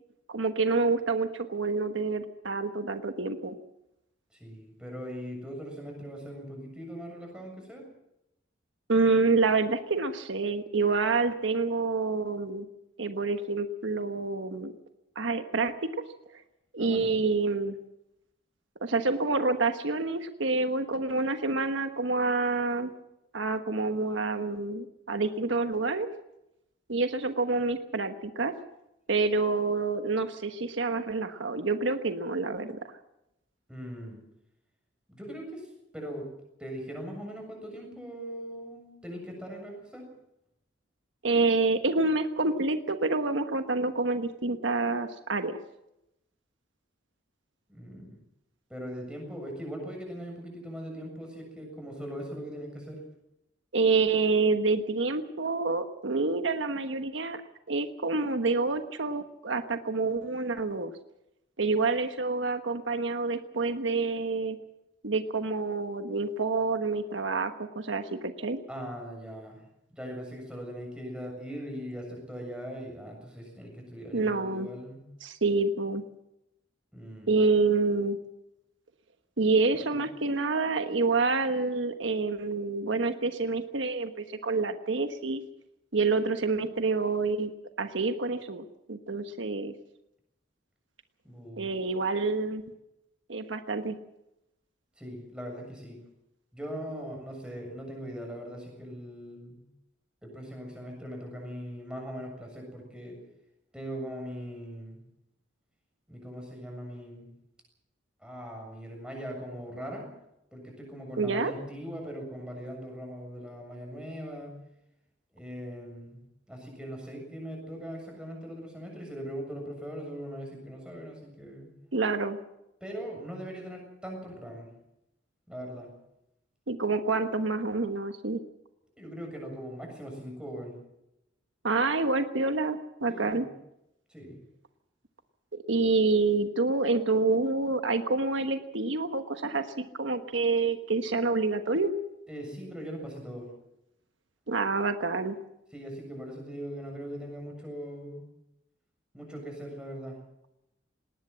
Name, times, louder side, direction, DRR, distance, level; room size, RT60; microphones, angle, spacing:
voice 1, 0.3-3.6 8.9-12.7 13.0-14.7 15.1-15.9 16.7-17.8 18.8-22.9 23.3-26.1 26.9-28.5 29.1-32.8 41.2-45.6 53.7-57.4 57.7-60.9 61.6-64.6 65.0-68.6 74.1-74.7 75.2-76.0 77.3-78.2 79.4-85.4 85.9-87.5 87.8-89.7 91.6-92.6 93.3-94.0 111.2-111.5 121.9-122.4 126.7-128.4 131.6-133.5 135.7-141.9 144.5-145.4, right 3 dB, 80° right, 8 dB, 1.3 m, -27 dB
voice 2, 4.3-7.8 16.8-17.1 33.7-34.2 35.1-36.3 36.6-40.1 47.7-48.2 48.7-53.0 68.7-69.6 69.9-75.0 76.9-77.3 91.2-91.7 95.0-96.0 96.5-99.6 100.2-103.2 103.7-105.0 106.1-107.3 108.2-110.1 110.5-114.5 115.3-116.2 116.5-121.7 122.8-124.7 125.5-125.9 129.0-130.7 133.1-133.5 134.1-134.4 142.3-143.5 145.7-148.2 149.1-150.2, equal, 5° right, 1 dB, 7.1 m, -40 dB
19.5 x 18.5 x 7.6 m, 0.85 s
head